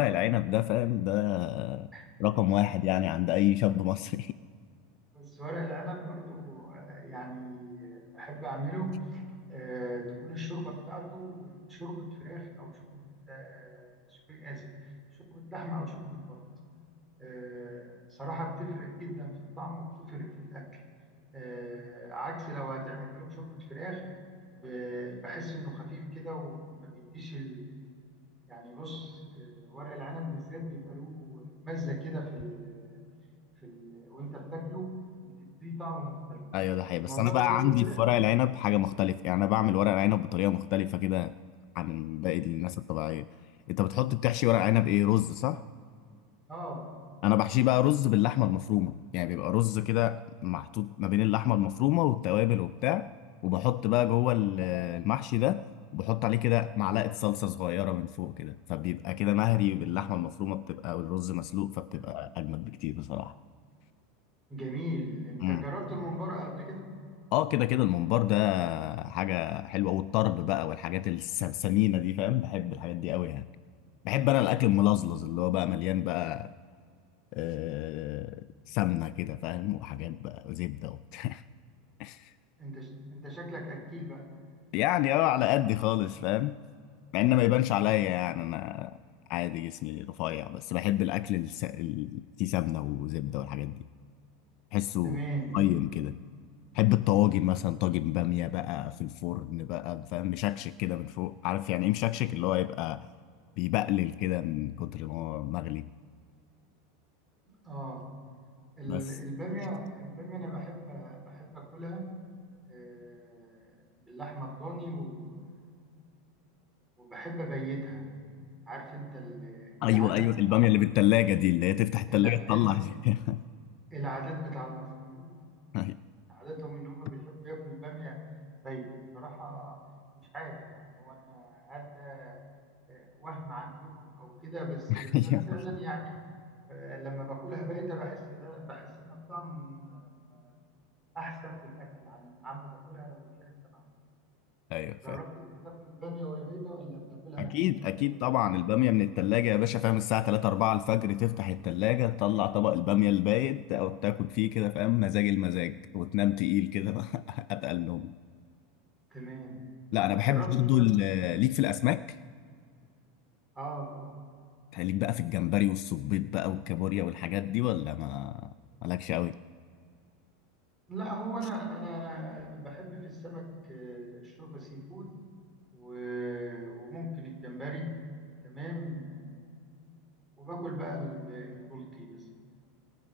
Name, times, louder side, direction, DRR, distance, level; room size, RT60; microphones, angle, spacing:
voice 1, 0.0-1.9 2.2-4.3 36.5-41.3 41.8-43.2 43.7-45.6 47.2-53.1 53.4-55.6 55.9-63.3 65.4-65.6 67.3-73.5 74.0-76.5 77.3-81.4 82.0-82.3 84.7-86.6 87.1-89.0 89.3-93.8 94.7-95.2 95.5-96.2 96.7-103.1 103.6-105.9 108.9-109.0 119.8-123.4 125.7-126.0 134.9-135.5 144.7-145.2 147.4-158.1 159.9-162.2 164.7-168.5 168.8-169.4, left 16 dB, 45° left, 15 dB, 0.3 m, -28 dB
voice 2, 5.1-9.2 9.5-14.9 15.3-16.4 17.2-20.8 21.3-24.0 24.5-27.7 28.5-33.0 33.6-35.0 35.2-36.5 37.0-38.0 42.5-42.6 46.5-46.9 62.0-62.2 64.5-66.9 82.6-84.3 87.6-87.7 95.0-95.6 107.6-108.1 108.8-112.1 112.7-113.8 114.1-115.4 117.0-118.1 118.7-120.7 122.1-122.7 123.9-125.6 126.3-128.2 128.6-129.8 130.3-132.4 132.9-136.2 136.7-140.0 140.3-140.6 141.1-143.8 145.0-145.3 145.8-147.6 148.0-148.3 148.5-148.6 159.1-159.6 160.3-160.9 163.6-164.2 170.9-175.1 175.7-178.0 178.4-179.5 180.4-182.3, right 1 dB, 5° right, -1 dB, 3.7 m, -40 dB
26.0 x 9.1 x 5.3 m, 2.2 s
supercardioid pair, 160°, 0 cm